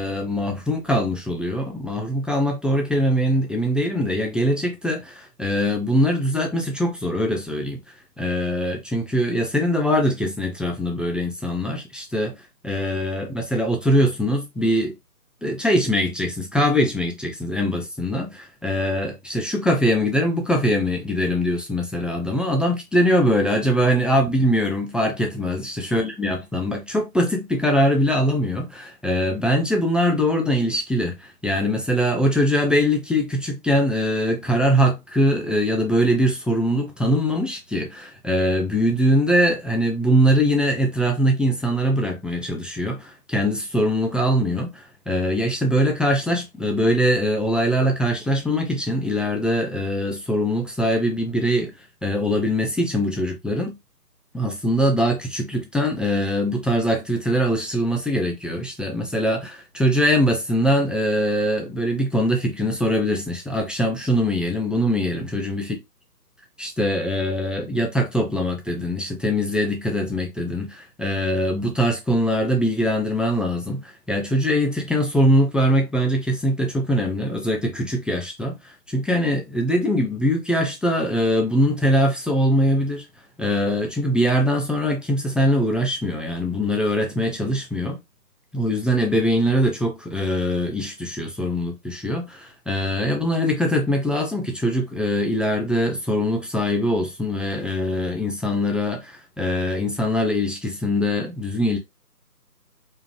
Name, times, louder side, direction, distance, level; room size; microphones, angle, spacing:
voice 1, 0.0-7.8 8.2-12.4 12.6-14.9 15.4-51.7 52.0-53.8 54.3-65.8 66.6-83.1 83.4-88.0 88.5-101.8, equal, ahead, 0.4 m, -22 dB
4.5 x 2.0 x 3.0 m
figure-of-eight pair, 170°, 49 cm